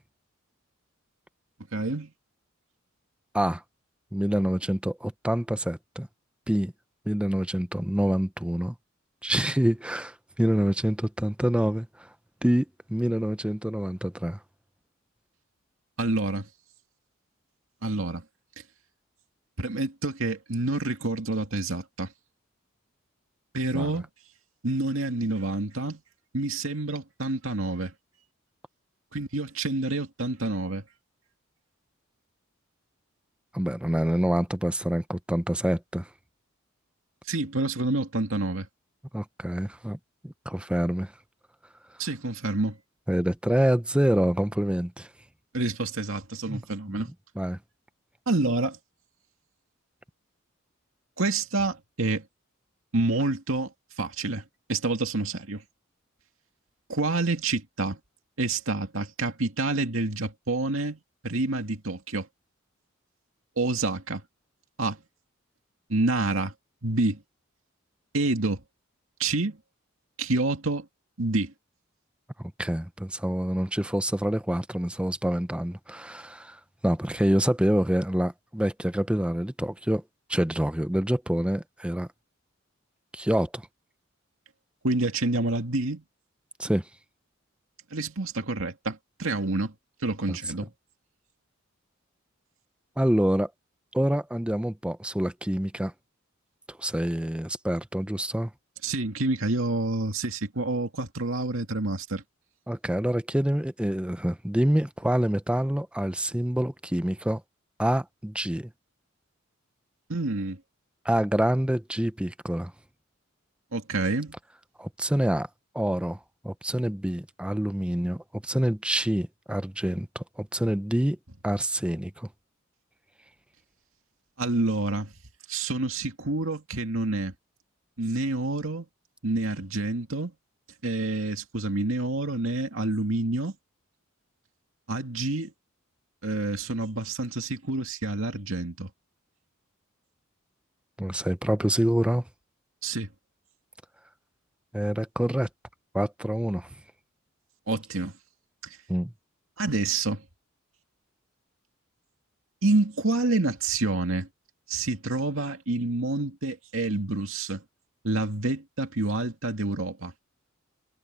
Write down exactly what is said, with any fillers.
Ok. A millenovecentottantasette, B millenovecentonovantuno, C millenovecentottantanove, D millenovecentonovantatré. Allora, allora, premetto che non ricordo la data esatta, però Vabbè. non è anni novanta, mi sembra ottantanove. Quindi io accenderei ottantanove. Vabbè, non è nel novanta, può essere anche ottantasette. Sì, però secondo me ottantanove. Ok, confermi. Sì, confermo. Ed è tre a zero, complimenti. Risposta esatta, sono un fenomeno. Vai. Allora, questa è molto facile e stavolta sono serio. Quale città è stata capitale del Giappone prima di Tokyo? Osaka. A. Nara. B. Edo. C. Kyoto. D. Ok, pensavo non ci fosse fra le quattro, mi stavo spaventando. No, perché io sapevo che la vecchia capitale di Tokyo, cioè di Tokyo, del Giappone, era Kyoto. Quindi accendiamo la D? Sì. Risposta corretta. tre a uno, te lo concedo. Grazie. Allora, ora andiamo un po' sulla chimica. Tu sei esperto, giusto? Sì, in chimica io sì, sì, ho quattro lauree e tre master. Ok, allora chiedimi, eh, dimmi quale metallo ha il simbolo chimico A G. Mm. A grande, G piccola. Ok. Opzione A, oro. Opzione B, alluminio. Opzione C, argento. Opzione D, arsenico. Allora, sono sicuro che non è né oro né argento, eh, scusami, né oro né alluminio. A G eh, sono abbastanza sicuro sia l'argento. Sei proprio sicuro? Sì. Era corretto, quattro a uno. Ottimo. Mm. Adesso, in quale nazione si trova il monte Elbrus, la vetta più alta d'Europa?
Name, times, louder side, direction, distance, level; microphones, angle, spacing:
voice 1, 1.7-2.1 16.0-16.5 17.8-18.2 19.6-22.1 23.5-24.1 24.6-26.0 26.3-27.9 29.1-30.8 37.3-38.7 42.0-42.8 45.5-47.1 48.3-48.8 51.2-52.2 52.9-53.7 54.0-54.4 54.7-55.6 56.9-58.0 58.4-62.3 63.6-64.2 64.8-65.0 65.9-66.5 66.8-67.2 68.1-68.6 69.2-69.6 70.2-70.9 71.2-71.5 84.8-86.0 87.9-89.7 90.0-90.7 98.8-102.2 110.1-110.6 113.7-114.4 124.4-125.1 125.5-127.3 128.0-128.9 129.2-130.3 130.8-133.5 134.9-135.5 136.2-138.9 142.8-143.1 147.7-148.1 148.6-148.8 149.6-150.2 152.6-154.3 154.7-157.6 158.0-160.1, right 2 dB, 70° right, 2.3 m, -28 dB
voice 2, 4.1-6.1 6.5-6.7 7.1-8.7 9.2-12.1 12.4-14.4 23.7-23.9 33.5-36.1 39.1-40.0 40.2-41.1 43.1-45.1 46.5-46.6 46.9-47.0 47.4-47.6 72.4-80.0 80.3-82.1 83.1-83.7 86.6-86.9 90.3-90.4 93.0-93.5 93.9-95.9 96.8-98.5 102.7-107.4 107.8-108.7 111.0-112.7 114.8-115.5 115.7-121.2 121.4-122.3 141.0-142.3 144.7-145.5 145.9-146.7 148.9-149.1, equal, 5° right, 0.6 m, -26 dB
head